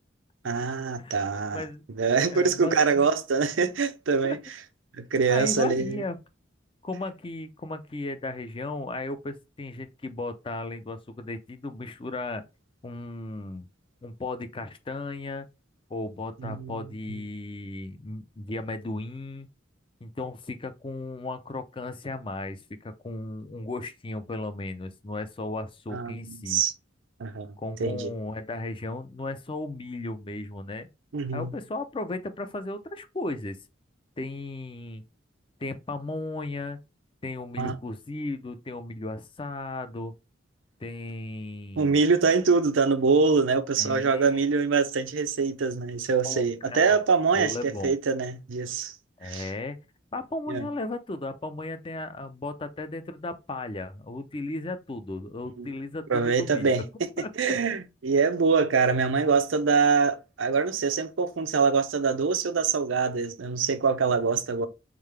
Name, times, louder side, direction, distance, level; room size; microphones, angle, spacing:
voice 1, 0.4-1.6 2.0-4.4 5.0-6.0 16.4-16.8 25.9-26.7 27.2-27.5 27.8-28.1 31.1-31.5 37.6-37.7 41.8-47.5 47.8-48.9 49.2-49.5 50.5-50.7 55.6-55.7 56.1-56.9 57.4-64.7, right 5 dB, 80° right, 0.6 m, -24 dB
voice 2, 2.3-3.1 4.2-4.4 5.3-6.2 6.8-12.4 12.8-13.7 14.0-15.5 15.9-19.5 20.0-26.6 27.6-30.9 31.3-33.6 34.2-35.0 35.6-36.8 37.2-40.1 40.8-42.0 43.8-44.5 46.2-47.0 47.3-47.9 49.2-49.8 50.1-56.7 57.2-57.3, left 2 dB, 25° left, 0.5 m, -35 dB
3.7 x 3.6 x 3.3 m
head